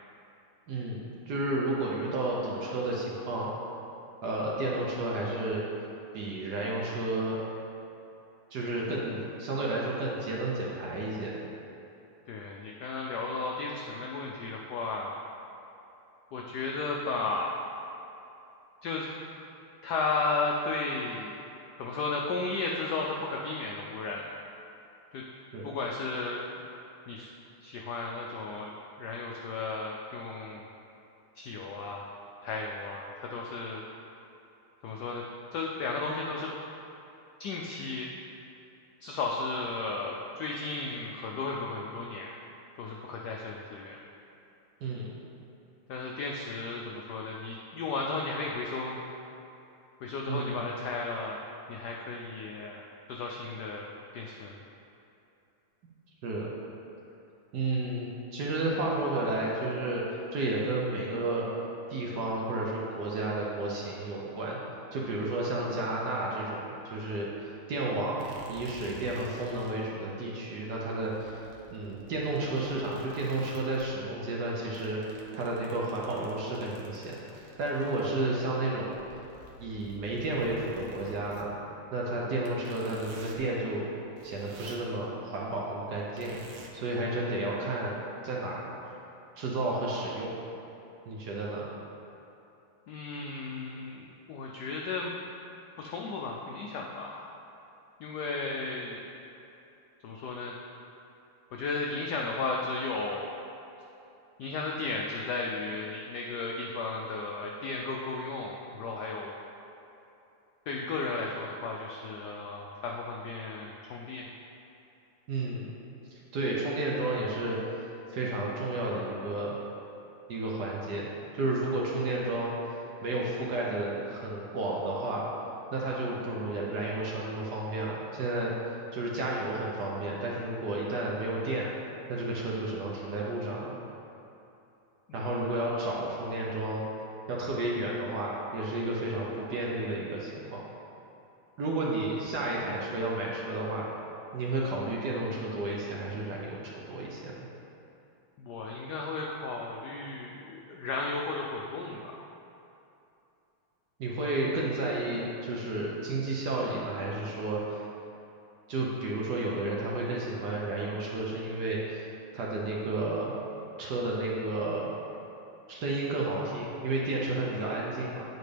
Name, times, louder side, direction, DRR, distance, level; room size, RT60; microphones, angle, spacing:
voice 1, 0.7-3.5 4.2-5.6 6.1-7.4 8.5-11.3 25.5-25.6 44.8-45.1 50.3-50.6 56.2-56.5 57.5-60.0 60.3-61.5 61.9-64.6 64.9-78.9 79.6-81.5 81.9-83.8 84.2-86.4 86.7-88.7 89.4-90.4 91.1-91.7 115.3-115.7 116.3-117.6 118.1-119.6 120.3-121.1 121.3-122.5 123.0-125.2 125.7-128.5 128.9-131.7 132.1-133.7 135.1-136.9 137.3-140.6 141.6-143.8 144.3-147.5 154.0-157.9 158.7-162.1 162.3-163.3 163.8-164.9 165.7-168.2, right 2 dB, 65° right, -4 dB, 1.1 m, -32 dB
voice 2, 12.3-15.2 16.3-17.6 18.8-19.1 19.8-21.3 21.8-24.3 25.1-25.2 25.6-26.6 27.1-27.3 27.6-28.7 29.0-30.6 31.3-32.1 32.4-33.8 34.8-35.2 35.5-36.5 37.4-38.1 39.0-42.3 42.8-44.0 45.9-49.0 50.0-51.4 51.7-52.8 53.1-54.6 92.9-95.1 95.8-97.3 98.0-99.0 100.0-100.6 101.5-103.3 104.4-109.3 110.7-114.3 135.1-135.4 148.4-152.1, left 3 dB, 90° left, -1 dB, 0.9 m, -34 dB
sound 1, 67.3-67.4 68.2-69.7 70.6-70.7 71.0-73.9 74.4-78.2 78.6-81.5 82.4-83.4 83.9-84.9 86.1-86.7, right 3 dB, 80° right, 0.7 m, -51 dB
9.4 x 4.3 x 3.3 m, 2.8 s
omnidirectional pair, 2.4 m